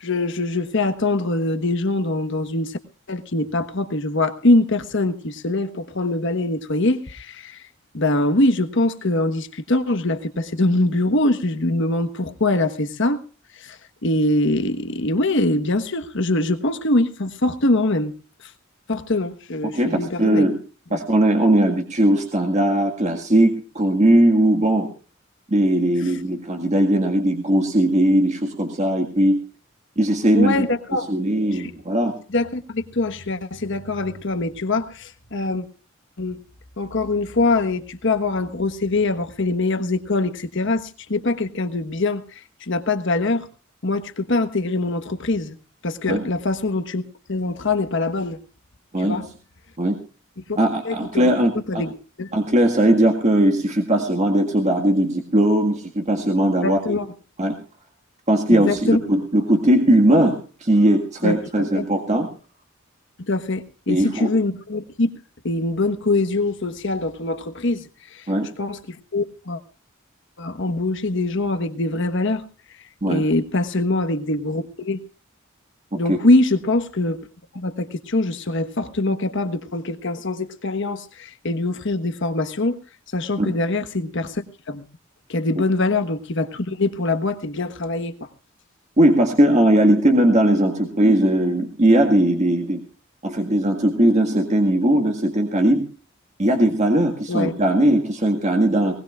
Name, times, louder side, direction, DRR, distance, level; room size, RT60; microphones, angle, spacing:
voice 1, 0.0-2.8 3.1-7.6 7.9-13.2 13.6-18.1 18.9-20.5 20.9-21.0 30.3-31.1 31.5-31.7 32.3-35.6 36.2-36.4 36.8-43.5 43.8-45.6 45.8-47.0 47.3-48.4 49.0-49.2 50.5-50.6 50.8-51.3 51.7-51.9 52.2-52.3 56.6-57.1 58.5-59.0 61.2-61.4 61.8-61.9 63.3-65.1 65.4-68.3 68.6-69.6 70.4-72.4 73.1-75.0 76.0-77.2 77.5-82.8 83.1-84.8 85.3-88.2 97.3-97.5, left 2 dB, 60° left, 8 dB, 1.3 m, -23 dB
voice 2, 19.7-20.6 20.9-24.9 25.5-29.4 30.0-32.1 46.1-46.2 48.9-49.2 49.8-50.0 50.6-51.9 52.3-57.0 57.4-57.5 58.3-62.3 63.9-64.3 68.3-68.5 73.0-73.2 76.1-76.2 83.4-83.5 89.0-92.8 93.2-95.9 96.4-98.9, right 1 dB, 35° right, 3 dB, 1.8 m, -19 dB
20.0 x 19.5 x 2.5 m, 0.35 s
head